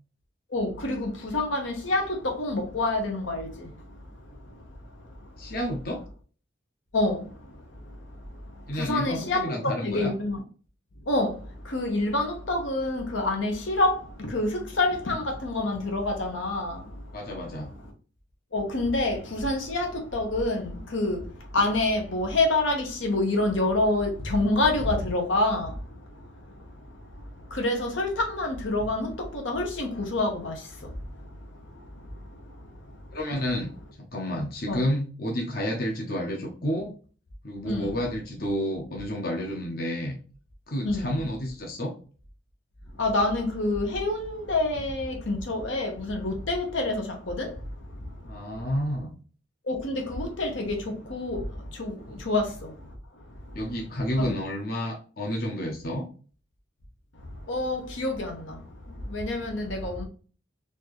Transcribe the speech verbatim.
어, 그리고 부산 가면 씨앗호떡 꼭 먹고 와야 되는 거 알지? 씨앗호떡? 어. 부산에 씨앗호떡 되게 유명한. 어, 그 일반 호떡은 그 안에 시럽, 그 흑설탕 같은 거만 들어가잖아. 맞아, 맞아. 어, 근데 부산 씨앗호떡은 그 안에 뭐 해바라기씨 뭐 이런 여러 견과류가 들어가. 그래서 설탕만 들어간 호떡보다 훨씬 고소하고 맛있어. 그러면은 잠깐만, 지금 어. 어디 가야 될지도 알려줬고 그리고 뭐 응. 먹어야 될지도 어느 정도 알려줬는데 그 응. 잠은 어디서 잤어? 아, 나는 그 해운대 근처에 무슨 롯데 호텔에서 잤거든? 아, 어, 근데 그 호텔 되게 좋고 조, 좋았어. 여기 가격은 어, 얼마 어느 정도였어? 어, 기억이 안 나. 왜냐면은 내가 엄-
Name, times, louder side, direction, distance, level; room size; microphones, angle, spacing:
voice 1, 0.5-2.0 2.4-3.5 6.9-7.2 8.8-10.4 11.1-11.3 11.7-13.9 14.3-14.5 14.8-16.7 18.5-21.2 21.5-25.7 27.6-29.1 29.4-30.6 34.7-34.8 37.7-37.9 40.8-41.1 43.0-47.5 49.7-50.8 51.1-51.4 51.8-51.9 52.3-52.4 54.2-54.4 57.5-58.4 59.1-60.0, left 2 dB, 85° left, 1.1 m, -26 dB
voice 2, 5.4-6.0 8.7-10.1 17.1-17.7 33.1-36.9 37.4-40.1 40.7-41.9 48.2-49.1 52.1-52.2 53.5-56.1 59.4-59.9, equal, 50° left, 0.8 m, -30 dB
4.3 x 2.6 x 3.0 m
head